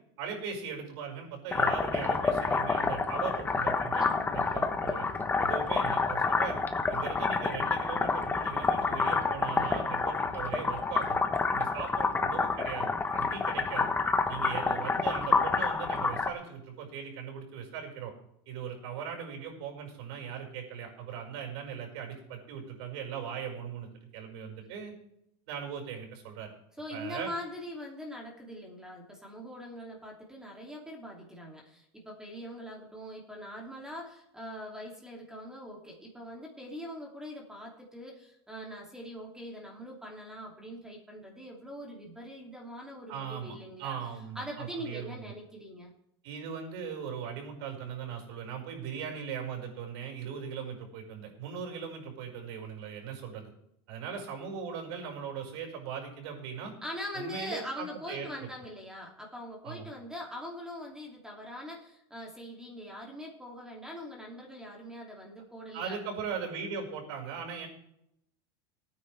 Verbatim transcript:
அலைபேசி எடுத்து பாருங்கன்னு பார்த்தா யாருடைய அலைபேசி டவர் தேடி கண்டுபிடிச்சு விசாரிக்கிறோம். இது ஒரு தவறான வீடியோ போங்கன்னு சொன்னா யாரும் கேட்கலையா? அப்புறம் அண்ணா என்னன்னு எல்லாத்தையும் அடிச்சு பத்தி விட்டுருக்காங்க. எல்லாம் வாய முணுமுணுத்துட்டு கிளம்பி வந்துட்டு இந்த அனுபவத்த என்கிட்ட சொல்றாரு. ஸோ இப்ப இந்த மாதிரி வந்து நடக்குது இல்லைங்களா? இப்ப சமூக ஊடகங்கள்ல பார்த்துட்டு நெறைய பேர் பாதிக்கிறாங்க. இப்ப பெரியவங்களாகட்டும், இப்ப நார்மலா அ வயசுல இருக்கவங்க ஓகே. இப்ப வந்து பெரியவங்க கூட இத பார்த்துட்டு, அ நான் சரி ஓகே இத நம்மளும் பண்ணலாம் அப்படின்னு ட்ரை பண்றது எவ்வளோ ஒரு விபரீதமான ஒரு முடிவு ஆமா, இல்லைங்களா? ஆமா. அத பத்தி நீங்க அப்படியே என்ன உண்ம. நெனைக்கிறீங்க? இது வந்து ஒரு அடிமுட்டாள்தனம் தான் நான் சொல்வேன். நான் போய் பிரியாணில ஏமாந்துட்டு வந்தேன். இருபது கிலோமீட்டர் போயிட்டு வந்தேன். முந்நூறு கிலோமீட்டர் போயிட்டு வந்தேன் இவனுங்கள என்ன சொல்றது? அதனால சமூக ஊடகங்கள் நம்மளோட சுயத்த பாதிக்குது அப்படின்னா, ஆனா வந்து உண்மையிலேயே அவங்க தாக்கத்த போயிட்டு வந்தாங்க ஏற்படுத்தும். இல்லையா? அப்ப அவங்க ஆமா. போயிட்டு வந்து அவங்களும் வந்து இது தவறான அ செய்தி. இங்க யாருமே போக வேண்டாம்ன்னு உங்க நண்பர்கள் யாருமே அத வந்து போடலையா? அதுக்கப்புறம் அத வீடியோ போட்டாங்க. ஆனா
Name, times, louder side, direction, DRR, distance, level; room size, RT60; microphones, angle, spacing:
voice 1, 0.2-5.0 5.4-6.6 6.9-11.2 11.5-13.9 14.3-18.1 18.5-23.9 24.1-24.9 25.5-26.5 26.9-27.3 43.1-45.3 46.2-53.5 53.9-56.7 57.1-58.5 59.6-59.9 65.7-67.7, right 7 dB, 70° right, 1 dB, 5.5 m, -39 dB
sound 1, 1.5-16.3, left 4 dB, 15° left, 1.0 m, -28 dB
voice 2, 4.0-4.6 4.9-5.4 26.8-44.0 44.3-45.9 56.8-66.0, equal, 5° right, -1 dB, 2.8 m, -42 dB
19.5 x 9.4 x 3.5 m, 0.77 s
supercardioid pair, 140°, 14 cm